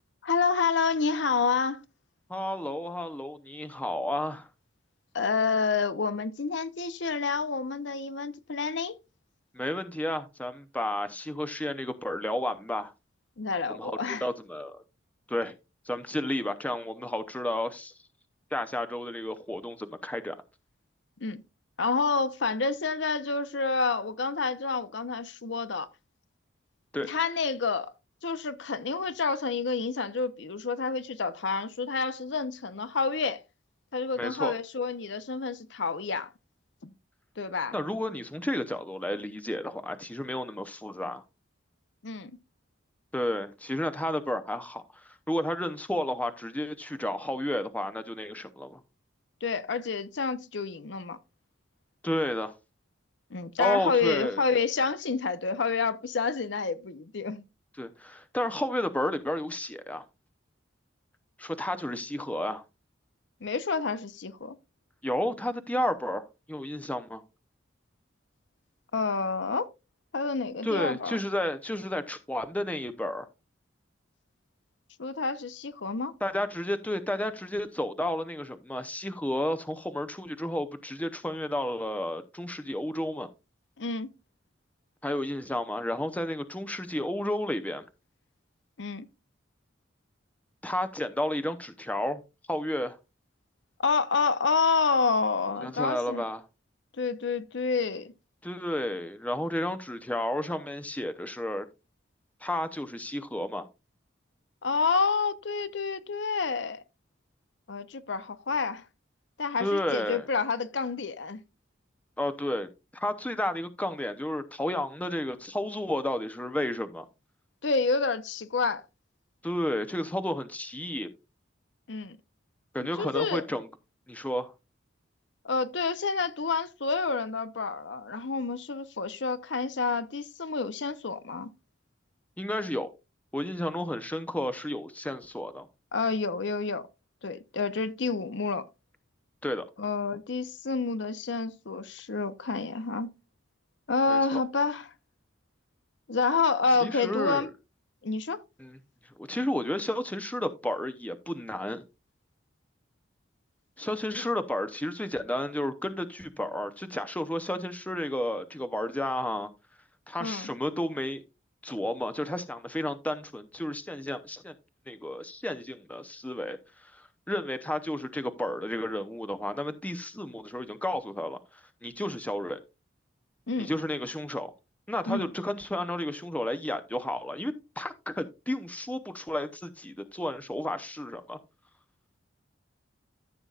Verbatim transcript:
h e l l o h e l l o 你好啊。h e l l o h e l l o 你好啊，呃，我们今天继续聊我们的 event planning，没问题啊，咱们把西河实验这个本儿聊完吧，应该聊我们好知过吧？道怎么，对，咱们尽力吧，这样我们好知道下下周的这个活动怎么开展。嗯，然后反正现在就是我刚才就像我刚才说的，对，他那个就是肯定会造成一个影响，就是比如说他会去找陶阳叔，他要是认成了皓月，他就会跟皓月没错。说你的身份是陶阳，对吧？那如果你从这个角度来理解的话，其实没有那么复杂。嗯。对，其实呢，他的本儿还好，如果他认错的话，直接去找皓月的话，那就那个什么了嘛。对，而且这样子就赢了嘛。对的。嗯，当然哦，皓月皓对月相信才对，皓月要不相信那也不一定。对，但是皓月的本儿里边儿有写呀，说他就是西河啊。没说他是西河。有他的第二本儿，你有印象吗？呃，还有哪个第二对，就本？是在就是在船的那一本儿，说他是西河吗？大家直接对大家直接走到了那个什么嘛，西河从后门出去之后，不直接穿越到了中世纪欧洲吗？嗯还有印象吗？然后在那个中世纪欧洲里边，嗯。他捡到了一张纸条，皓月哦哦哦，想起来了当时吧？对对对。对对，然后这张纸条上面写着是，他就是西河嘛。哦对对对。呃，这本儿好坏啊，但还是解决不对，了他的杠点。哦，对，它最大的一个杠点就是陶阳的这个操作到底是为什么？对，有点儿奇怪。对，这个操作很奇异，嗯。感觉可能会就是整个，你说，呃，对，现在读完所有人的本儿了，然后我们是否需要看一下第四幕有线索吗？应该是有，我印象中很深刻是有线索的。呃，有有有。对，呃，这是第五幕了。对的，呃，第四幕的线索是我看一眼哈。呃，好没错。吧。然后呃其，OK，读完，实，你说。嗯，我其实我觉得萧琴师的本儿也不难。萧琴师的本儿其实最简单，就是跟着剧本儿。就假设说萧琴师这个这个玩家哈，他什嗯么都没琢磨，就是他想的非常单纯，就是现象现那个线性的思维，认为他就是这个本儿的这个人物的话，那么第四幕的时候已经告诉他了，你就是萧睿，你就嗯是那个凶手。那他就嗯。这干脆按照这个凶手来演就好了，因为他肯定说不出来自己的作案手法是什么。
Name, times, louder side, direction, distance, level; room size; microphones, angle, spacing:
voice 1, 0.2-1.8 5.1-8.9 13.4-14.2 21.2-21.4 21.8-25.9 27.1-27.9 28.2-33.4 33.9-36.3 36.8-36.9 37.4-37.8 42.0-42.3 49.4-51.2 53.3-57.4 63.4-64.6 68.9-69.7 70.1-71.2 75.0-76.1 83.8-84.1 88.8-89.1 93.8-96.3 97.0-98.1 104.6-106.8 107.7-108.8 109.4-111.4 117.6-118.8 121.9-122.2 123.0-123.4 125.4-131.5 135.9-136.9 137.2-138.7 139.8-143.1 143.9-144.9 146.1-147.5 148.0-148.4 160.2-160.5 173.5-173.7 175.1-175.3, left 4 dB, 65° left, 0.7 m, -28 dB
voice 2, 2.3-4.5 9.5-12.9 13.7-14.8 15.3-15.5 15.9-17.9 18.5-20.4 26.9-27.1 34.2-34.5 37.7-41.2 43.1-48.8 52.0-52.5 53.6-54.4 57.8-60.0 61.4-62.6 65.0-67.2 70.6-73.3 76.2-83.3 85.0-87.8 90.6-92.2 92.5-93.0 95.6-96.4 98.4-101.7 102.4-103.6 109.6-110.3 112.2-117.0 119.4-121.1 122.7-123.7 124.1-124.5 132.4-132.9 133.3-135.7 139.4-139.6 144.1-144.4 146.8-147.5 148.6-148.8 149.2-151.8 153.8-159.5 160.1-161.2 161.6-164.5 164.9-172.6 173.6-174.5 174.9-181.4, left 1 dB, 5° left, 0.6 m, -32 dB
14.0 x 6.8 x 2.4 m
head